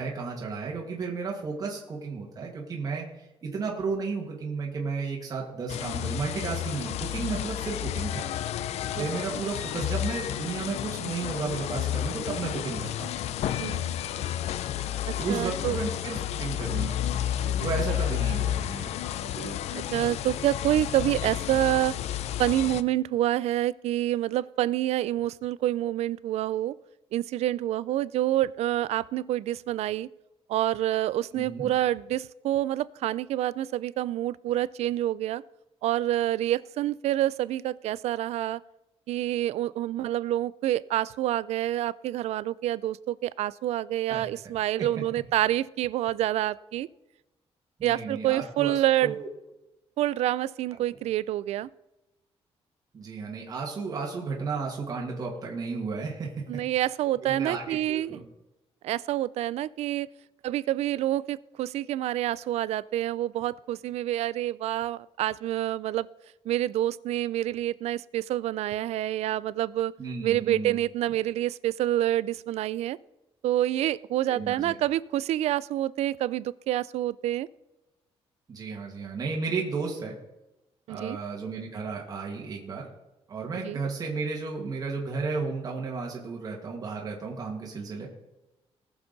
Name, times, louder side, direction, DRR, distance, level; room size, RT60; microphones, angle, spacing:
voice 1, 0.0-8.2 9.0-13.1 15.2-17.0 17.6-18.9 31.3-31.6 44.1-44.3 47.8-49.3 52.9-56.3 57.2-58.2 70.0-70.8 74.3-74.7 78.5-80.2 80.9-82.9 83.3-88.1, right 4 dB, 35° right, -1 dB, 1.7 m, -33 dB
sound 1, 5.7-22.8, left 11 dB, 75° left, 0.5 m, -31 dB
voice 2, 13.6-13.9 15.3-15.8 17.5-17.7 19.3-22.0 22.4-26.7 27.1-30.1 30.5-35.4 35.8-38.6 39.1-46.9 47.8-49.2 50.0-51.7 56.5-58.2 58.8-60.1 60.4-66.1 66.5-69.9 70.2-73.0 73.4-77.5 80.9-81.2 83.6-83.8, right 13 dB, 75° right, 20 dB, 0.4 m, -27 dB
19.0 x 7.0 x 4.0 m, 0.97 s
cardioid pair, 180°, 11 cm